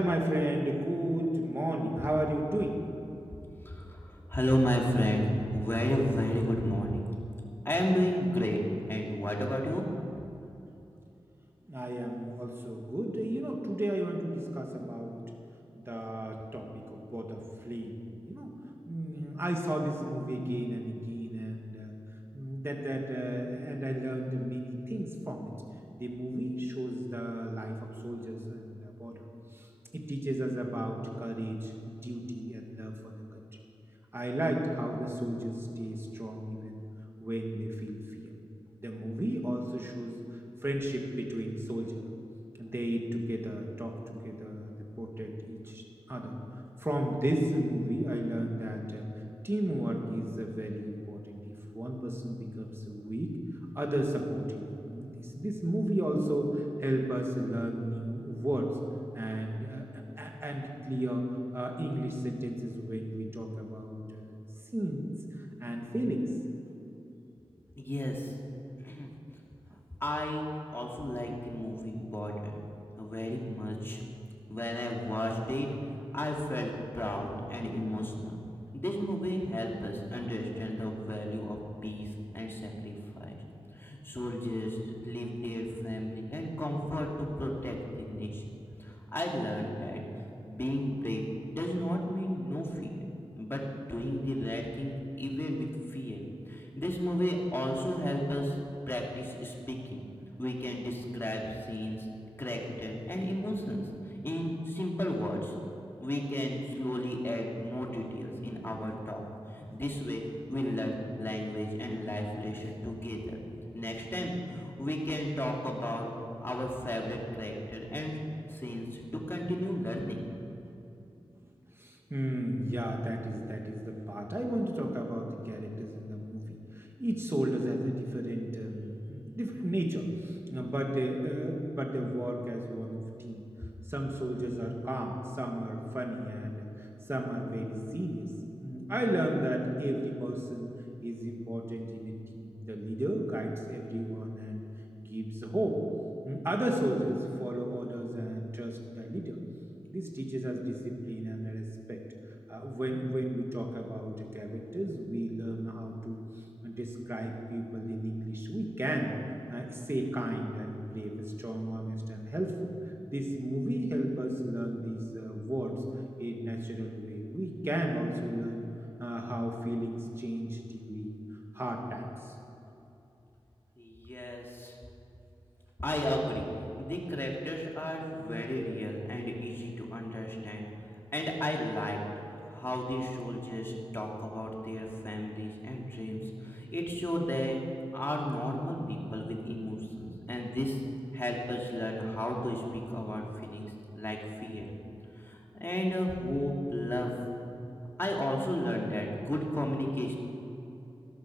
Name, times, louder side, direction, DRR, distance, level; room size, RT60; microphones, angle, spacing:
voice 1, 0.0-2.8 11.7-15.2 15.8-18.5 18.9-21.9 22.3-25.5 26.0-27.8 28.0-29.2 29.5-33.4 34.1-36.8 37.2-38.3 38.7-42.1 42.6-44.7 45.0-46.4 46.8-49.1 49.4-53.4 53.7-58.7 59.1-59.9 60.2-61.3 61.5-64.3 64.7-65.0 65.3-66.2 69.7-69.8 111.8-111.9 112.5-112.6 121.4-121.5 121.8-133.5 133.9-138.3 138.6-140.7 141.0-144.7 145.0-145.8 146.2-149.4 149.9-152.0 152.5-159.1 159.5-162.7 163.1-165.8 166.2-168.7 169.0-171.2 171.5-172.3, right 1 dB, 25° right, 1 dB, 2.6 m, -34 dB
voice 2, 3.6-7.1 7.6-8.6 8.9-9.8 67.8-68.3 68.8-69.1 70.0-72.5 73.0-74.0 74.5-75.7 76.1-78.3 78.7-83.4 83.8-88.4 88.8-90.0 90.4-91.2 91.6-93.0 93.4-93.6 93.9-96.2 96.5-98.6 98.9-100.0 100.4-102.1 102.4-103.9 104.2-105.5 106.0-109.2 109.5-110.2 110.5-113.4 113.7-116.1 116.4-118.2 118.5-119.0 119.3-120.3 173.8-174.8 175.8-176.5 176.8-180.7 181.1-182.0 182.5-187.6 187.9-190.8 191.1-194.7 195.2-197.1 198.0-200.2, equal, 25° left, -1 dB, 2.9 m, -33 dB
17.0 x 11.5 x 7.3 m, 2.9 s
wide cardioid pair, 60°, 10 cm